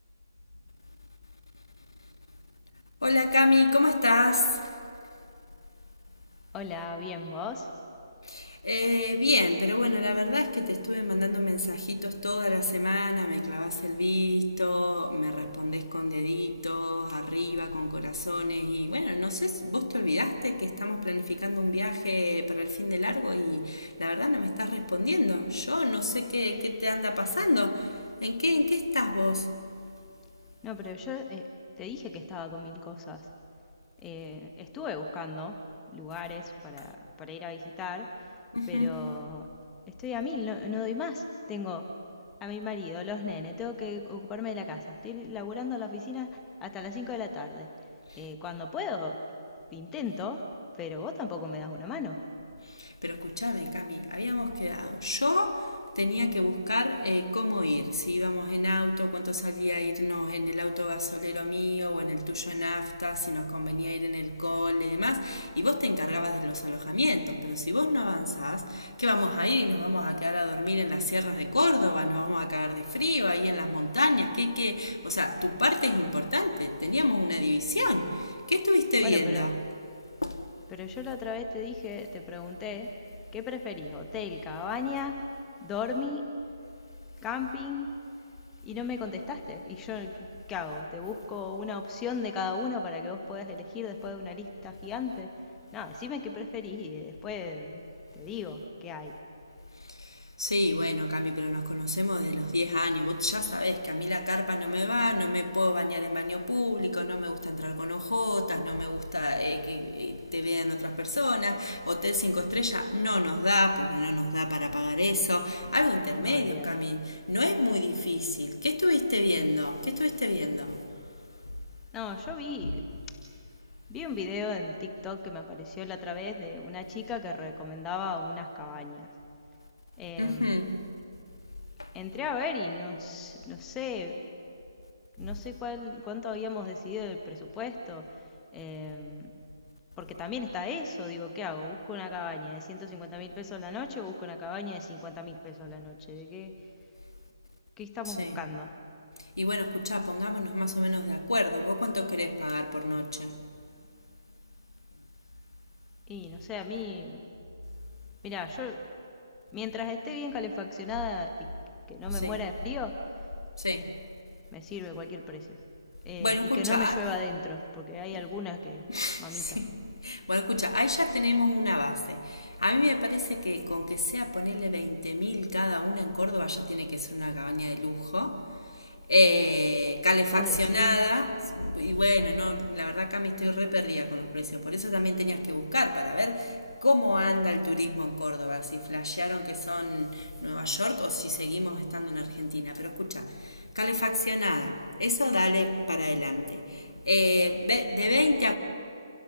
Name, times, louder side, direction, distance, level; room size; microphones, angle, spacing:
voice 1, 3.0-4.7 8.3-29.6 38.5-39.1 52.8-79.6 80.2-80.4 100.0-120.8 122.6-122.8 130.2-130.8 131.8-131.9 148.1-148.4 149.4-153.4 162.2-162.4 163.6-163.9 166.2-167.0 168.9-178.5 179.1-198.6, left 2 dB, 75° left, 2.0 m, -28 dB
voice 2, 6.5-7.7 26.4-26.8 30.6-31.5 31.8-33.3 34.0-35.7 35.9-38.1 38.7-39.6 39.9-41.9 42.4-47.7 48.2-49.2 49.7-50.5 50.7-52.3 79.0-79.5 80.7-82.9 83.3-85.2 85.6-86.3 87.2-87.9 88.6-95.3 95.7-97.8 98.1-99.2 116.2-116.7 121.9-122.8 123.9-129.1 130.0-130.6 131.9-134.3 135.2-138.3 138.5-139.3 140.0-146.5 147.8-148.9 156.1-157.3 158.2-158.9 159.5-161.5 161.9-163.0 164.5-165.6 166.0-168.9 169.2-169.6 180.3-181.0, left 5 dB, 15° left, 1.8 m, -36 dB
29.0 x 28.0 x 6.8 m
figure-of-eight pair, 140°, 2 cm